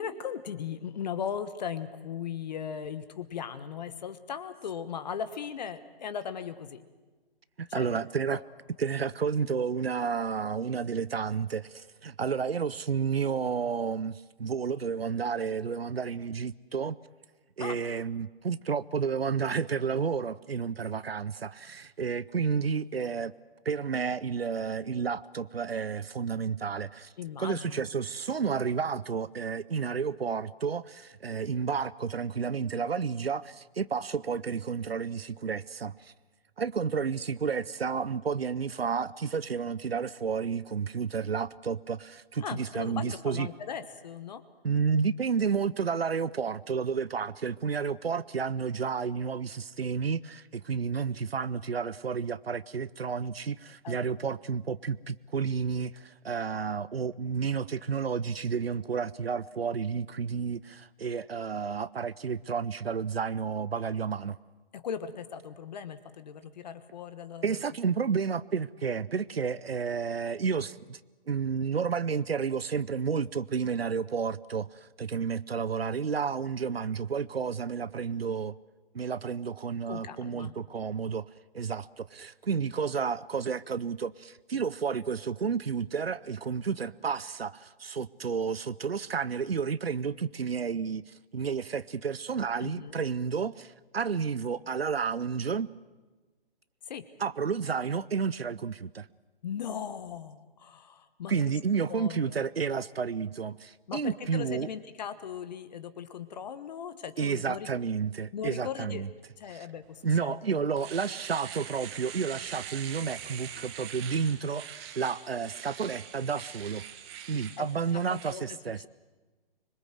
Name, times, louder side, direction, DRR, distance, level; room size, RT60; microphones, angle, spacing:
voice 1, 0.0-6.8 7.7-8.0 8.3-8.4 17.6-17.8 27.2-27.9 42.4-44.4 53.8-54.0 64.7-67.6 79.9-80.5 92.6-93.0 96.9-97.0 99.4-101.3 101.9-102.4 103.9-107.7 108.3-109.1 109.4-110.7 117.6-117.7 117.9-118.9, left 7 dB, 45° left, 12 dB, 1.3 m, -38 dB
voice 2, 7.6-8.4 8.8-11.6 12.0-14.1 14.4-16.9 17.6-23.3 23.7-27.1 27.4-35.9 36.6-43.5 44.6-50.4 50.7-55.9 56.2-64.3 67.4-70.7 71.3-74.7 75.0-78.5 79.0-81.2 81.5-91.0 91.3-93.7 93.9-95.7 97.2-99.0 101.3-104.7 107.2-109.1 110.0-114.6 115.0-116.8 117.3-118.8, right 6 dB, 85° right, 17 dB, 0.7 m, -31 dB
Domestic sounds home sounds, 110.1-110.2 110.6-118.3, right 10 dB, 25° right, 1.6 m, -43 dB
25.0 x 22.0 x 7.7 m, 1.3 s
figure-of-eight pair, 135°, 29 cm